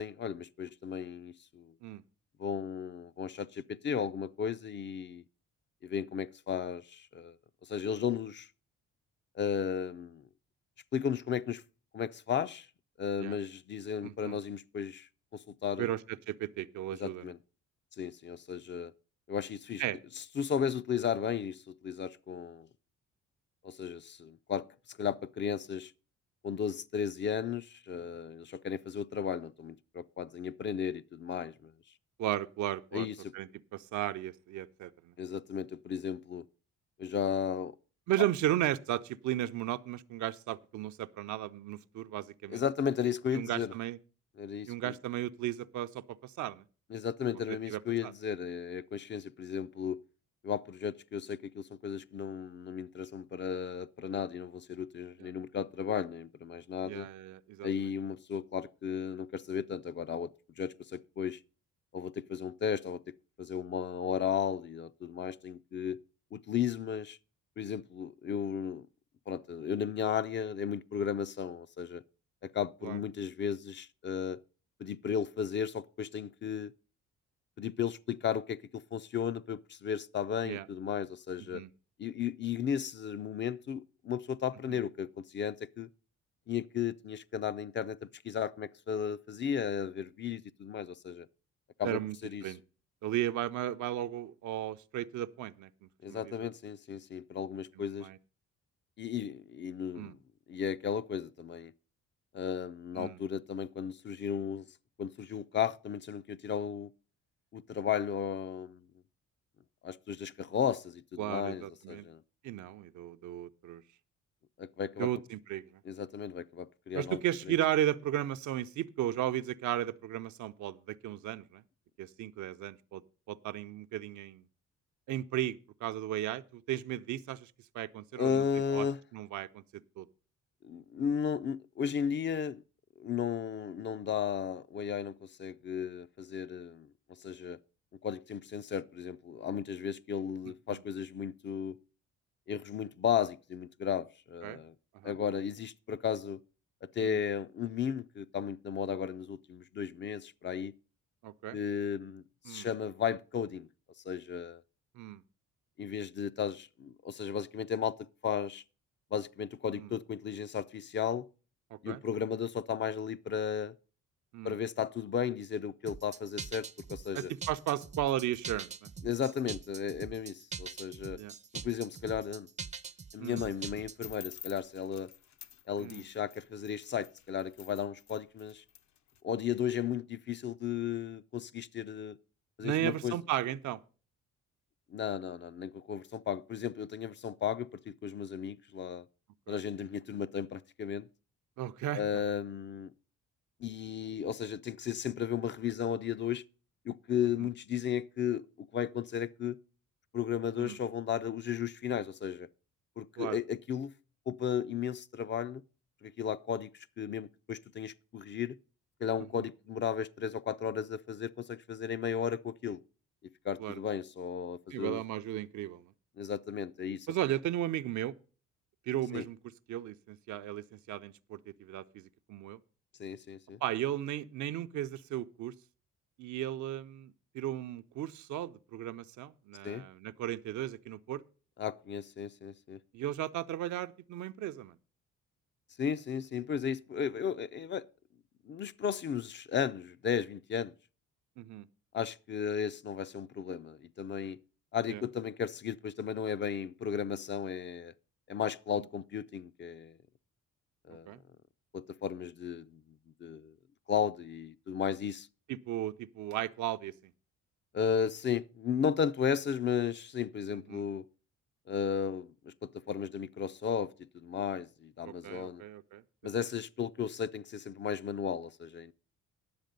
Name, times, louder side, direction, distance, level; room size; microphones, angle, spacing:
voice 1, 0.0-1.7 2.4-5.2 5.8-7.4 7.6-8.5 9.4-10.2 10.9-11.6 11.9-12.7 13.0-15.9 17.0-17.4 18.0-18.9 19.3-19.8 20.4-22.7 23.6-25.9 26.4-31.7 32.9-33.3 35.2-36.5 37.0-37.7 42.5-43.7 44.4-44.9 46.9-50.0 50.4-57.1 57.6-61.4 61.9-66.0 66.3-67.2 67.6-68.9 69.3-72.0 72.4-74.4 74.8-76.7 77.6-81.6 82.0-85.9 86.5-91.3 91.8-92.4 96.0-98.1 99.0-100.2 100.5-101.7 102.3-104.7 105.0-106.9 107.5-108.8 109.8-112.2 114.6-115.1 115.8-117.2 117.5-117.6 128.2-129.0 130.6-132.6 133.0-136.9 137.2-137.6 138.0-141.8 142.5-144.7 145.0-146.4 146.8-150.7 151.5-153.7 154.1-154.6 155.8-158.6 159.1-161.3 161.8-163.8 164.4-167.3 169.0-171.2 171.5-172.5 173.1-175.1 175.7-178.6 179.2-182.2 182.6-183.2 184.9-189.0 189.5-191.1 191.9-192.9 193.6-196.4 196.9-199.6 200.1-202.5 203.0-203.9 204.3-205.6 206.0-208.6 209.0-212.8 213.4-215.0 216.2-217.1 219.1-219.3 223.0-223.6 229.6-229.8 231.6-232.8 235.8-237.8 238.5-240.7 241.9-244.4 244.7-247.9 248.3-250.0 250.9-251.1 251.7-252.8 253.2-253.5 253.9-255.3 257.7-261.1 261.7-265.6 266.2-268.9, left 8 dB, 40° left, 0.4 m, -35 dB
voice 2, 14.0-14.4 15.8-16.0 16.3-17.3 19.8-20.0 32.2-33.1 33.3-35.1 38.1-42.6 43.3-44.0 44.7-46.6 47.5-48.1 55.2-55.3 56.8-57.7 72.8-73.0 80.5-80.7 81.5-81.7 84.7-84.8 91.8-92.2 92.4-92.6 93.0-95.7 96.1-96.3 97.8-98.2 100.0-100.2 103.0-103.2 111.2-112.1 112.4-113.8 115.0-115.8 116.9-121.6 122.0-123.0 123.3-124.4 125.1-128.9 129.1-130.1 144.4-144.6 144.9-145.1 147.0-147.2 151.2-151.6 152.5-152.7 154.9-155.2 159.7-159.9 161.7-162.0 164.3-164.6 167.1-168.9 171.1-171.3 173.2-173.5 175.8-176.0 182.6-183.8 189.5-189.6 191.6-192.0 197.4-197.5 200.6-200.8 203.2-203.4 209.4-209.5 213.6-213.8 214.7-215.9 217.1-218.1 218.9-219.4 219.7-222.6 223.6-225.5 226.2-231.2 232.9-234.7 241.4-241.7 244.9-245.0 251.1-251.2 255.5-256.9 260.7-260.8 265.0-266.0, right 13 dB, 75° right, 0.6 m, -35 dB
sound 1, 165.9-174.1, right 5 dB, 25° right, 0.4 m, -43 dB
sound 2, 174.0-179.2, left 11 dB, 70° left, 0.7 m, -50 dB
10.5 x 7.4 x 5.2 m
cardioid pair, 90°, 30 cm